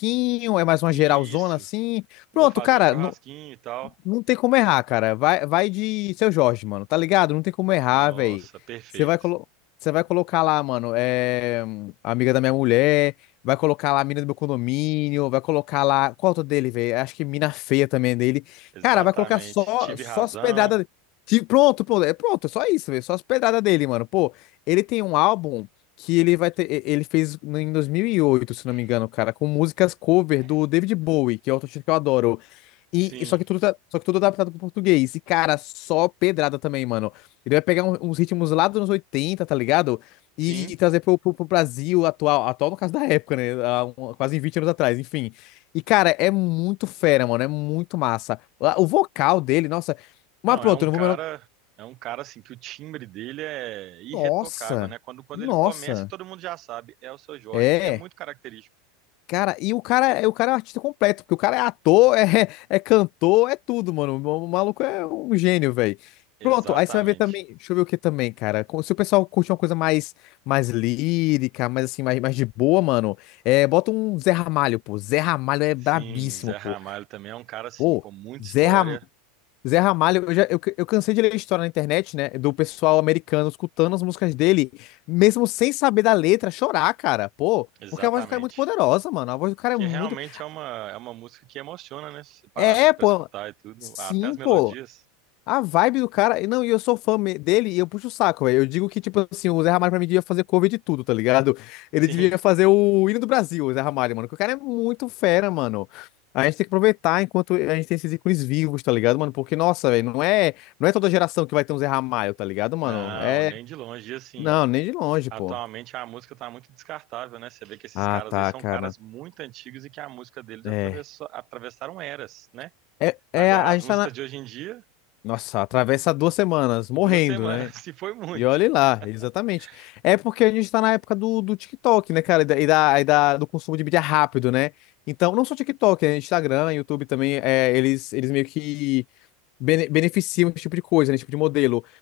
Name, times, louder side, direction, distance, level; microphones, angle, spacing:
voice 1, 0.0-3.1 4.1-8.4 9.0-9.4 9.8-13.1 13.4-20.8 21.3-24.3 24.7-25.7 26.0-32.4 32.9-37.1 37.5-40.0 40.4-45.3 45.7-50.0 50.4-51.2 54.1-54.4 54.7-54.9 55.3-56.1 57.5-58.0 59.3-66.0 66.4-70.1 70.5-73.2 73.4-76.7 77.8-78.0 78.5-79.0 79.6-87.7 88.0-90.1 92.6-93.3 94.1-94.7 95.5-106.1 106.3-113.5 114.4-115.5 118.0-118.9 120.6-121.0 123.0-124.1 125.2-127.7 128.4-131.6 131.8-134.7 135.1-139.0 139.6-141.8, left 22 dB, 45° left, 0.9 m, -22 dB
voice 2, 0.9-1.6 2.3-4.0 7.9-9.1 18.7-20.7 28.7-28.8 33.0-33.4 40.4-40.7 50.5-51.4 51.8-58.7 66.4-67.4 75.8-79.0 87.8-88.7 89.8-94.9 102.0-102.3 112.8-114.5 115.3-122.7 123.4-124.8 126.9-128.6 129.6-129.9, right 16 dB, 40° right, 2.8 m, -37 dB
supercardioid pair, 150°, 0 cm